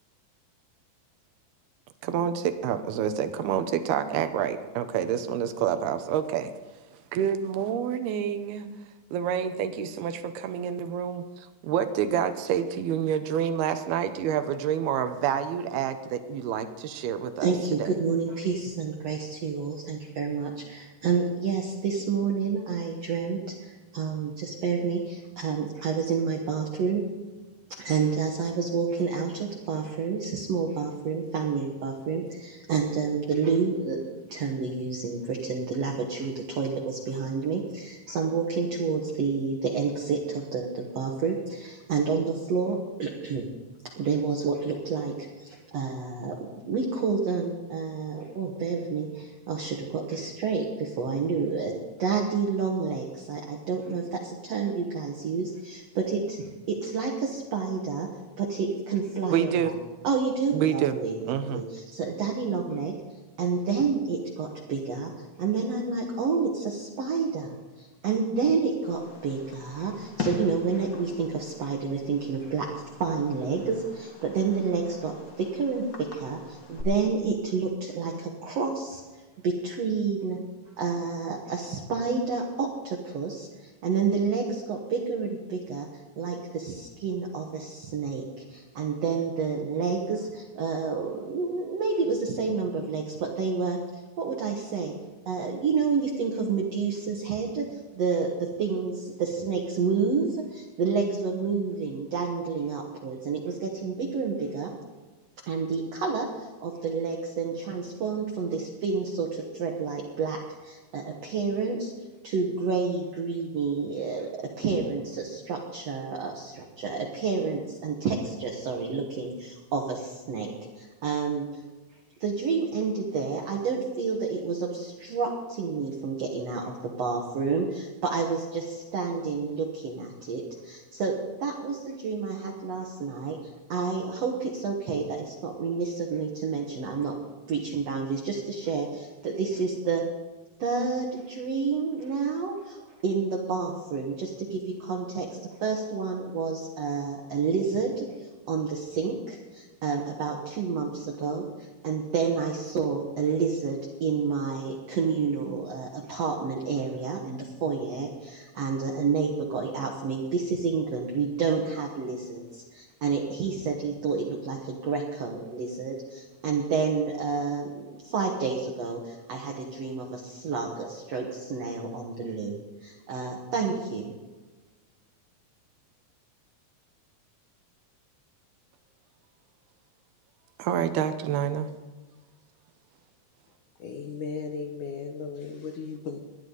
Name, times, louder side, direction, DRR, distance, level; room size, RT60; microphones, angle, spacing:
voice 1, 2.0-6.5 7.1-8.7 9.1-17.5 17.8-17.9 59.3-59.8 60.5-61.0 61.3-61.6 180.6-181.7, right 9 dB, 90° right, 10 dB, 2.9 m, -28 dB
voice 2, 17.4-27.1 27.7-43.5 43.8-51.7 52.0-58.1 58.4-59.7 60.0-61.2 61.5-62.9 63.4-65.1 65.4-79.0 79.4-80.4 80.8-85.9 86.2-88.2 88.5-93.8 94.2-95.0 95.3-104.7 105.5-111.9 112.2-121.5 122.2-137.2 137.5-140.0 140.6-145.3 145.6-151.4 151.8-174.1, right 5 dB, 55° right, 0 dB, 2.0 m, -29 dB
Fireworks, 68.8-76.8, left 3 dB, 40° left, 1.3 m, -41 dB
voice 3, 183.8-186.2, left 5 dB, 65° left, 4 dB, 2.2 m, -36 dB
20.0 x 11.0 x 4.0 m, 1.3 s
omnidirectional pair, 4.4 m